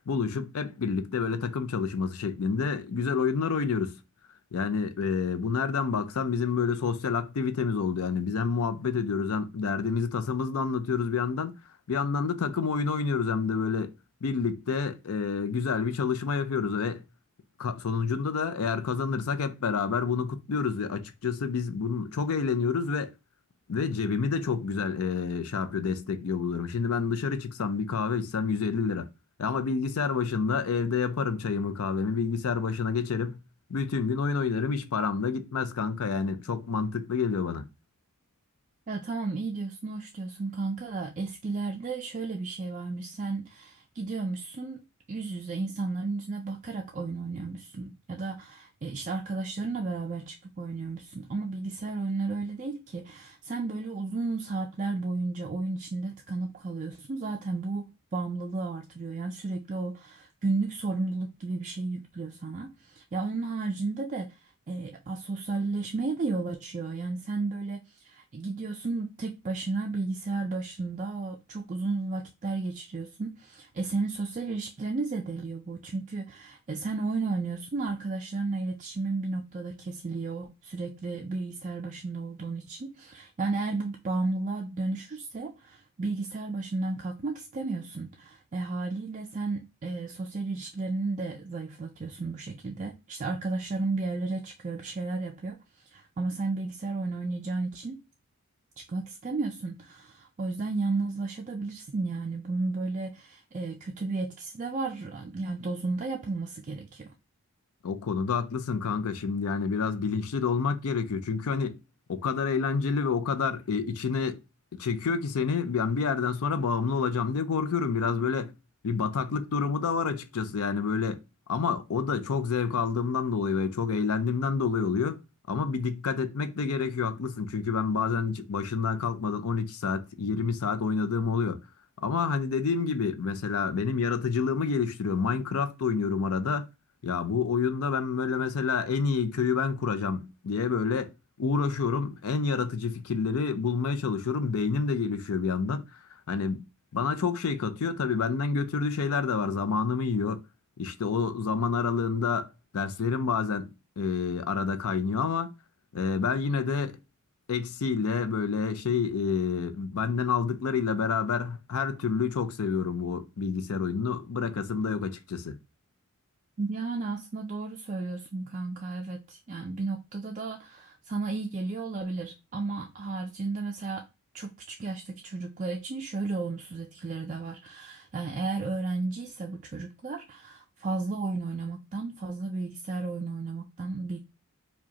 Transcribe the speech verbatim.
buluşup hep birlikte böyle takım çalışması şeklinde güzel oyunlar oynuyoruz. Yani e, bu nereden baksan bizim böyle sosyal aktivitemiz oldu. Yani biz hem muhabbet ediyoruz hem derdimizi tasamızı da anlatıyoruz bir yandan. Bir yandan da takım oyunu oynuyoruz hem de böyle birlikte e, güzel bir çalışma yapıyoruz ve ka- sonucunda da eğer kazanırsak hep beraber bunu kutluyoruz ve açıkçası biz bunu çok eğleniyoruz ve ve cebimi de çok güzel e, şey yapıyor, destekliyor bu durum. Şimdi ben dışarı çıksam bir kahve içsem yüz elli lira. Ya ama bilgisayar başında evde yaparım çayımı kahvemi, bilgisayar başına geçerim. Bütün gün oyun oynarım, hiç param da gitmez kanka, yani çok mantıklı geliyor bana. Ya tamam, iyi diyorsun, hoş diyorsun kanka da eskilerde şöyle bir şey varmış. Sen gidiyormuşsun yüz yüze insanların yüzüne bakarak oyun oynuyormuşsun. Ya da e, işte arkadaşlarınla beraber çıkıp oynuyormuşsun. Ama bilgisayar oyunları öyle değil ki. Sen böyle uzun saatler boyunca oyun içinde tıkanıp kalıyorsun. Zaten bu bağımlılığı artırıyor. Yani sürekli o günlük sorumluluk gibi bir şey yüklüyor sana. Ya onun haricinde de e, asosyalleşmeye de yol açıyor. Yani sen böyle gidiyorsun tek başına bilgisayar başında çok uzun vakitler geçiriyorsun. E senin sosyal ilişkilerini zedeliyor bu. Çünkü e, sen oyun oynuyorsun, arkadaşlarınla iletişimin bir noktada kesiliyor. Sürekli bilgisayar başında olduğun için. Yani eğer bu bir bağımlılığa dönüşürse bilgisayar başından kalkmak istemiyorsun. E, haliyle sen e, sosyal ilişkilerini de zayıflatıyorsun bu şekilde. İşte arkadaşların bir yerlere çıkıyor, bir şeyler yapıyor. Ama sen bilgisayar oyunu oynayacağın için çıkmak istemiyorsun. O yüzden yalnızlaşabilirsin yani. Bunun böyle e, kötü bir etkisi de var. Yani dozunda yapılması gerekiyor. O konuda haklısın kanka, şimdi yani biraz bilinçli de olmak gerekiyor. Çünkü hani o kadar eğlenceli ve o kadar e, içine çekiyor ki seni, ben bir yerden sonra bağımlı olacağım diye korkuyorum. Biraz böyle bir bataklık durumu da var açıkçası yani böyle, ama o da çok zevk aldığımdan dolayı ve çok eğlendiğimden dolayı oluyor. Ama bir dikkat etmek de gerekiyor, haklısın. Çünkü ben bazen hiç başından kalkmadan on iki saat yirmi saat oynadığım oluyor. Ama hani dediğim gibi mesela benim yaratıcılığımı geliştiriyor. Minecraft oynuyorum arada. Ya bu oyunda ben böyle mesela en iyi köyü ben kuracağım diye böyle uğraşıyorum. En yaratıcı fikirleri bulmaya çalışıyorum. Beynim de gelişiyor bir yandan. Hani bana çok şey katıyor. Tabii benden götürdüğü şeyler de var. Zamanımı yiyor. İşte o zaman aralığında derslerim bazen e, arada kaynıyor ama e, ben yine de eksiyle böyle şey, e, benden aldıklarıyla beraber her türlü çok seviyorum bu bilgisayar oyununu. Bırakasım da yok açıkçası. Yani aslında doğru söylüyorsun kanka, evet. Yani bir noktada da sana iyi geliyor olabilir. Ama haricinde mesela çok küçük yaştaki çocuklar için şöyle olumsuz etkileri de var. Yani eğer öğrenciyse bu çocuklar fazla oyun oynamaktan, fazla bilgisayar oyunu oynamaktan, bir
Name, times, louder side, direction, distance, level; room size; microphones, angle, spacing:
voice 1, 0.1-4.0 4.5-11.6 11.9-13.9 14.2-17.0 17.6-23.1 23.7-29.1 29.4-33.4 33.7-37.6 107.8-111.8 112.1-114.4 114.8-118.5 118.8-121.2 121.5-125.2 125.5-131.6 132.0-136.7 137.0-141.1 141.4-146.0 146.3-146.6 146.9-150.4 150.8-155.5 155.9-157.0 157.5-165.6, left 5 dB, 80° left, 0.5 m, -28 dB
voice 2, 38.9-44.8 45.1-98.0 98.8-107.1 166.6-174.1 174.3-184.2, right 3 dB, 35° right, 0.3 m, -33 dB
4.7 x 2.2 x 2.8 m
head